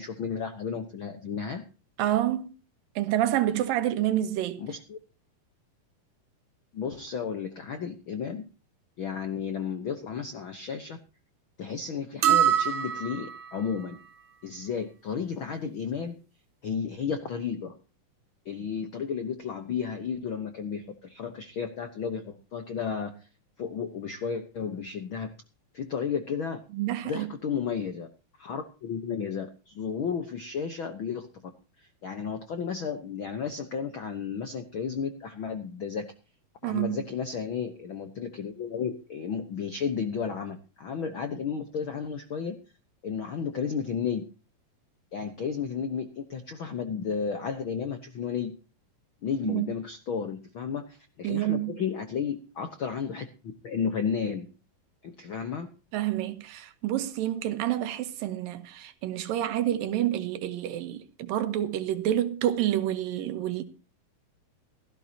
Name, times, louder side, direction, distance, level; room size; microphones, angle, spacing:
voice 1, 0.0-1.6 4.6-5.0 6.7-8.4 9.0-11.0 11.6-14.0 14.4-16.2 16.6-17.7 18.4-23.3 23.6-25.3 25.7-26.6 26.9-28.1 28.4-31.5 31.8-36.1 36.6-42.5 43.0-44.3 45.1-48.5 49.2-53.3 53.6-54.5 55.0-55.7, left 6 dB, 75° left, 1.2 m, -33 dB
voice 2, 2.0-2.5 3.0-4.6 26.7-27.3 36.6-37.0 49.4-49.7 51.2-51.7 55.9-63.6, right 12 dB, 90° right, 2.9 m, -28 dB
sound 1, 12.2-13.6, right 10 dB, 65° right, 2.3 m, -24 dB
16.5 x 14.5 x 2.9 m
omnidirectional pair, 4.0 m